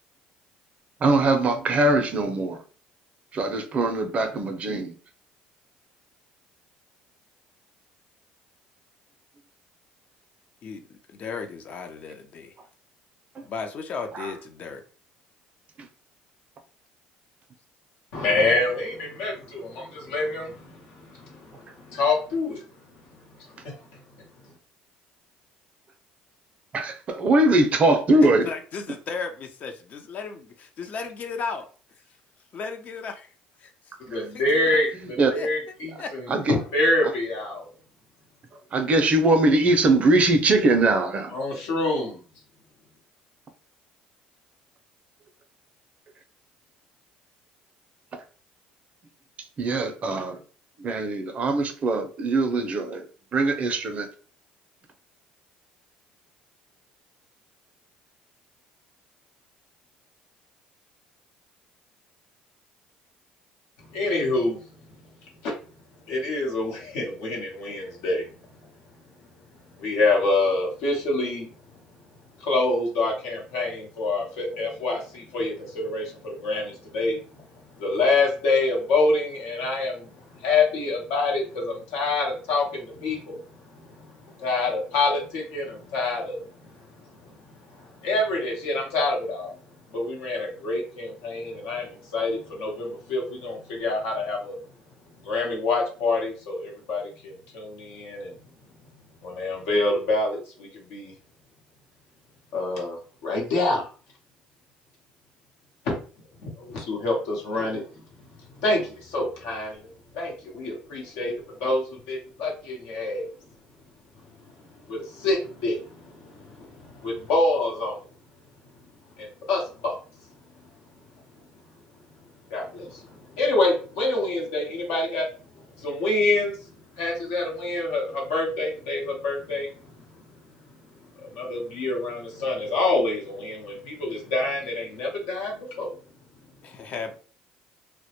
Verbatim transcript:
I don't have my carriage no more. So I just put it on the back of my jeans. You, Derek is out of there today. Boss, what y'all did to Derek? Man, they ain't did nothing to him. I'm just letting them talk through it. What do you mean talk through it? Like, this is a therapy session. Just let him, just let him get it out. Let him get it out. The Derek, the yeah. Derek eats some get, therapy out. I guess you want me to eat some greasy chicken now. now. On shrooms. Yeah, uh, man, the Amish Club, you'll enjoy it. Bring an instrument. Anywho, it is a win, winning Wednesday. We have uh, officially closed our campaign for our F Y C for your consideration for the Grammys today. The last day of voting, and I am happy about it because I'm tired of talking to people. I'm tired of politicking. I'm tired of everything shit. I'm tired of it all. But we ran a great campaign, and I'm excited for November fifth. We're going to figure out how to have a Grammy watch party so everybody can tune in. And when they unveil the ballots, we can be uh, right there. Those who helped us run it, thank you so kindly. Thank you. We appreciate it. For those who didn't, fuck you in your ass. With a sick dick. With balls on it. And pus bumps. God bless you. Anyway, winning Wednesday. Anybody got some wins? Patches had a win. Her, her birthday. Today's her birthday. Another year around the sun is always a win. When people is dying that ain't never died before.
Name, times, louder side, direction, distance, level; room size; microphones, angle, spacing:
voice 1, 1.0-2.6 3.3-5.0 14.1-14.3 18.2-18.3 26.7-28.4 35.2-35.3 36.3-36.5 38.7-41.4 49.6-50.4 50.8-54.1, right 2 dB, 45° right, 0.5 m, -21 dB
voice 2, 10.6-12.5 13.4-14.8 28.2-31.7 32.5-33.3 33.6-33.9 35.3-35.5 36.0-36.1 136.6-137.2, left 5 dB, 50° left, 0.5 m, -35 dB
voice 3, 18.1-22.6 23.6-23.7 34.0-37.7 41.3-42.2 63.9-64.6 65.4-65.5 66.1-68.2 69.8-71.5 72.4-77.2 77.8-83.4 83.7-83.9 84.2-86.7 87.0-87.3 87.7-89.5 89.9-94.6 95.2-98.4 99.2-101.1 102.5-103.0 103.2-103.9 105.8-106.0 106.6-107.8 108.6-111.3 111.6-113.3 114.9-118.0 119.2-120.0 122.5-125.3 125.8-126.6 127.0-129.7 131.1-135.9, left 2 dB, 80° left, 0.9 m, -26 dB
2.1 x 2.1 x 2.8 m
supercardioid pair, 80°, 3 cm